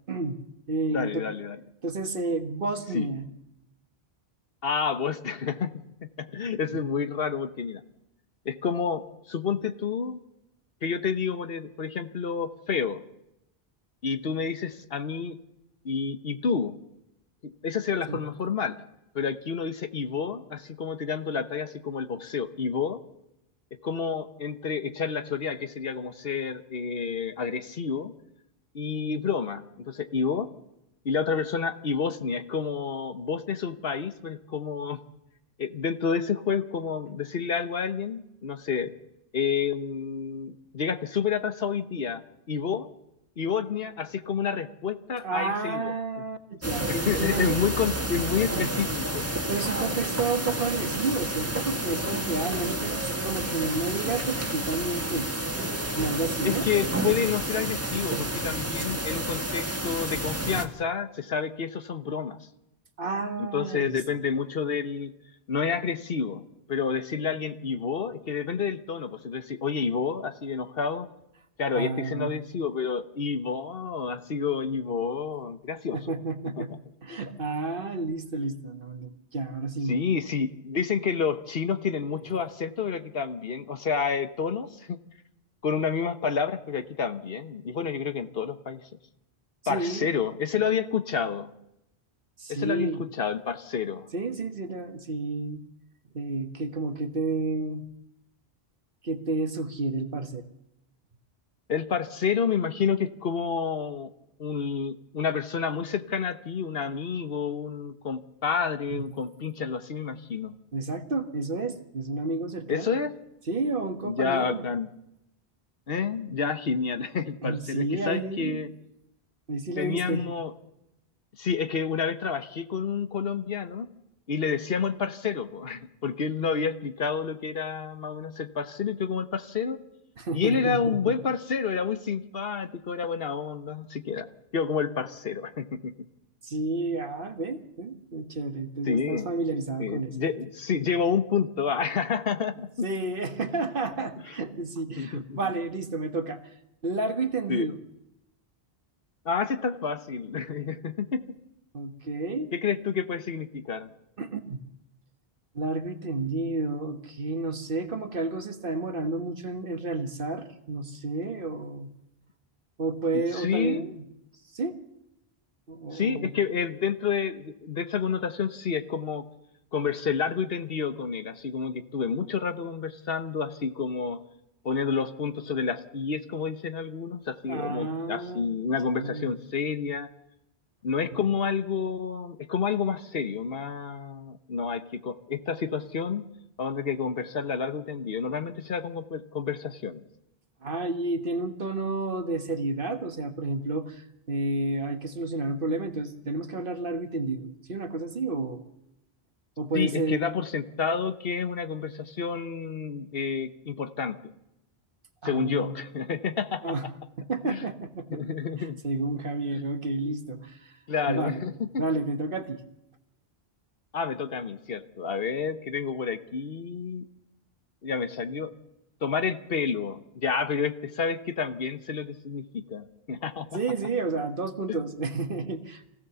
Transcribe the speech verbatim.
Eh, Dale, to- dale, dale. entonces, eh, Sí. Bosnia. Ah, vos. Eso es muy raro porque, mira, es como, suponte tú que yo te digo, por, e- por ejemplo, feo, y tú me dices a mí y, y tú. Esa sería la forma Sí. formal. Pero aquí uno dice y vos, así como tirando la talla, así como el boxeo. Y vos es como entre echar la choreada, que sería como ser eh, agresivo, y broma. Entonces, y vos, y la otra persona, y Bosnia. Es como, Bosnia es un país, pero es como, eh, dentro de ese juego, es como decirle algo a alguien, no sé, eh, llegaste súper atrasado hoy día, y vos, y Bosnia, así es como una respuesta a ese y vos. Ah, ya Es muy, entiendo. con- es muy específico. Pero es un contexto un poco agresivo, ¿cierto? Porque es como que, ah, no, pues, con lo que me digas, pues totalmente, como algo así, Es ¿no? que puede no ser agresivo, porque también en un contexto de confianza se sabe que esos son bromas. Ah, Entonces listo. depende mucho del... No es agresivo, pero decirle a alguien y vos, es que depende del tono. Pues si tú decís, oye, y vos, así de enojado, claro, ahí estoy siendo Ah. agresivo, pero y vos, así como, y vos, gracioso. Ah, listo, listo. No, no, ya, ahora sí. Sí, sí, dicen que los chinos tienen mucho acento, pero aquí también, o sea, eh, tonos con unas mismas palabras, pero aquí también. Y bueno, yo creo que en todos los países. Sí, Parcero, ese lo había escuchado, ese lo había sí, escuchado, el parcero. sí, sí, sí, la- sí, eh, que como que te, que te sugiere el parcero. El parcero me imagino que es como un- una persona muy cercana a ti, un amigo, un compadre, un compinche, algo así me imagino. Exacto, eso es, es un amigo ¿Eso cercano. es? Sí, o un Ya, compañero. bacán. ¿Eh? Ya, genial, el parcero. Es que Sí, sabes ahí, que ahí sí le diste. teníamos, sí, es que una vez trabajé con un colombiano y le decíamos el parcero, po, porque él no había explicado lo que era más o menos el parcero y yo como el parcero. Y él era un buen parcero, era muy simpático, era buena onda, así que era, yo como el parcero. Sí, ah, ven, ven, qué chévere. Entonces ya estás Sí, familiarizado con sí, eso. Lle- sí, llevo un punto. Ah. Sí, sí. Vale, listo, me toca. Largo y tendido. Sí. Ah, sí está fácil. Ok. ¿Qué crees tú que puede significar? Largo y tendido. Ok, no sé, como que algo se está demorando mucho en, en realizar. No sé, o, o puede, o Sí, también, sí. O, sí, es que o- eh, dentro de, de esa connotación sí, es como conversé largo y tendido con él, así como que estuve mucho rato conversando, así como poniendo los puntos sobre las ies, como dicen algunos, así como ah, así una conversación ya. seria. No es como algo, es como algo más serio, más, no hay que, co- esta situación vamos a tener que conversarla largo y tendido. Normalmente se da con conver- conversaciones. Ah, y tiene un tono de seriedad, o sea, por ejemplo, eh, hay que solucionar un problema, entonces tenemos que hablar largo y tendido. ¿Sí? Una cosa así, o, o puede Sí, es que da ser. por sentado que es una conversación eh, importante, según yo. Ah, ah. Según Javier, ok, listo. Claro. Vale, dale, te toca a ti. Ah, me toca a mí, cierto. A ver, ¿qué tengo por aquí? Ya me salió. Tomar el pelo. Ya, pero este, ¿sabes que también sé lo que significa? Sí, sí, o sea, dos puntos.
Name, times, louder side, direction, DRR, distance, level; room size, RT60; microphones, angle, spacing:
voice 1, 0.1-0.4 0.7-1.3 1.8-3.3 6.7-6.8 18.1-18.2 45.2-47.6 48.5-48.7 49.5-55.3 55.9-56.7 58.1-58.3 63.0-64.0 71.7-72.3 75.9-76.7 77.0-80.0 89.6-90.1 92.4-93.0 94.1-95.6 96.1-97.8 99.0-100.4 108.9-109.0 110.7-113.0 113.5-114.6 117.4-118.7 119.5-120.2 130.2-131.2 136.4-140.1 142.8-146.4 146.8-147.8 151.7-152.5 154.2-154.6 155.5-161.9 162.8-164.0 164.5-164.8 165.7-166.3 177.5-178.5 178.8-179.3 190.6-198.7 199.6-200.3 205.2-205.7 206.6-206.8 207.2-210.7 211.1-211.4 211.8-212.6 223.5-225.9, right 3 dB, 60° right, 8 dB, 1.5 m, -31 dB
voice 2, 0.9-1.6 2.9-3.1 4.6-7.8 8.4-10.2 10.8-13.0 14.0-15.4 15.8-16.8 17.4-18.8 19.1-23.0 23.8-28.1 28.7-30.5 31.0-35.0 35.6-39.0 39.3-42.9 43.4-45.9 46.9-49.3 56.4-62.4 63.4-65.2 65.5-66.4 66.7-71.1 71.6-76.0 76.6-76.7 79.9-85.0 85.6-88.8 89.7-91.5 92.5-94.1 101.7-104.1 104.4-110.5 112.7-113.1 114.0-114.9 115.9-118.7 119.8-120.5 121.4-123.9 124.3-129.8 130.3-134.3 134.5-136.1 138.9-139.3 139.8-142.9 145.0-145.4 147.5-147.7 149.2-151.4 152.5-153.9 163.1-163.9 165.9-169.2 169.7-174.2 174.6-180.1 180.8-186.3 186.6-190.0 199.7-204.3 205.2-206.7 207.4-207.6 208.1-208.8 210.9-211.9 213.9-217.0 217.8-218.5 219.0-223.6 224.7-224.8, left 6 dB, 65° left, 11 dB, 1.3 m, -29 dB
sound 1, 46.6-60.7, right 1 dB, 15° right, 1.5 m, -30 dB
23.5 x 16.0 x 7.0 m, 0.86 s
omnidirectional pair, 1.1 m